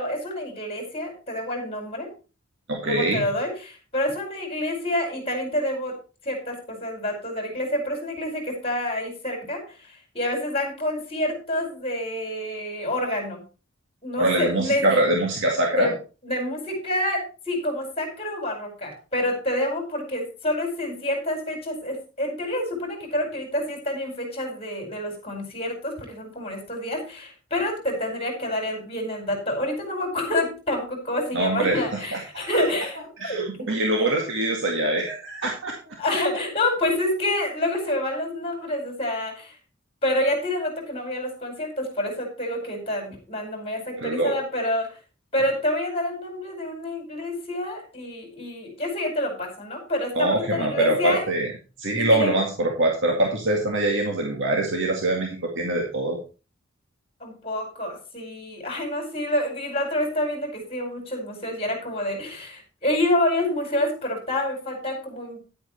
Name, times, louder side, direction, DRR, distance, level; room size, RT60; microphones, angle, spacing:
voice 1, 0.0-2.1 2.8-5.9 6.2-13.4 14.0-15.0 15.8-15.9 16.2-17.2 17.5-33.7 36.0-39.5 40.0-44.9 45.3-51.2 52.0-52.4 57.2-65.4, left 1 dB, 30° left, 2 dB, 4.7 m, -28 dB
voice 2, 2.7-3.3 14.2-15.9 31.3-31.8 32.3-32.6 33.2-36.0 44.0-44.4 50.2-51.5 51.8-56.2, right 1 dB, 65° right, 1 dB, 2.0 m, -24 dB
10.5 x 8.6 x 4.3 m, 0.33 s
head